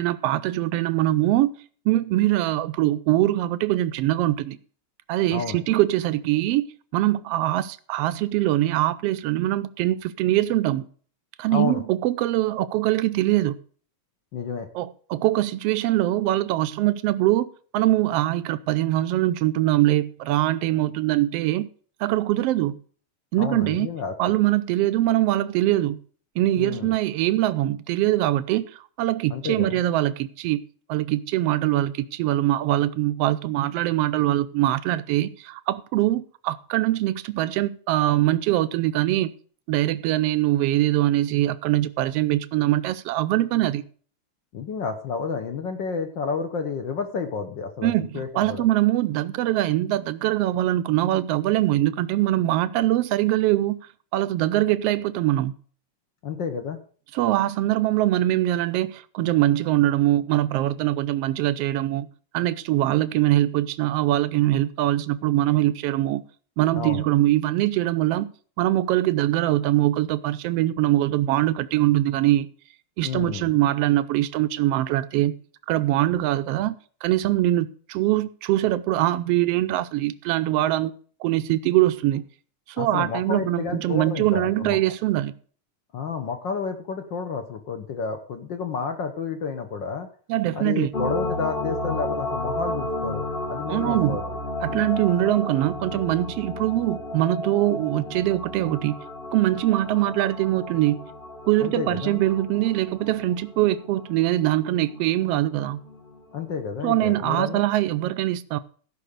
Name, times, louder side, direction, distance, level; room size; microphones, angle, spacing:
voice 1, 0.0-1.5 1.8-4.6 5.1-6.7 6.9-10.9 11.4-13.6 14.7-21.7 22.0-22.8 23.3-23.9 24.2-26.0 26.4-28.7 29.0-30.6 30.9-39.3 39.7-43.8 47.8-53.9 54.1-55.5 57.1-62.1 62.3-66.2 66.6-68.3 68.6-72.5 73.0-75.3 75.7-76.8 77.0-80.9 81.2-82.2 82.8-85.3 90.3-90.9 93.7-94.2 94.6-99.1 99.3-101.1 101.4-105.8 106.8-108.6, right 15 dB, 75° right, 1.5 m, -23 dB
voice 2, 11.5-11.8 14.3-14.7 23.4-24.3 26.6-26.9 29.3-29.8 44.5-48.6 56.2-56.8 66.7-67.0 73.0-73.5 82.8-84.8 85.9-90.1 90.5-94.2 101.6-102.2 106.3-107.6, left 5 dB, 60° left, 1.2 m, -30 dB
sound 1, 90.9-106.6 107.0-107.1, left 1 dB, 45° left, 0.7 m, -33 dB
15.5 x 5.6 x 6.6 m
omnidirectional pair, 3.3 m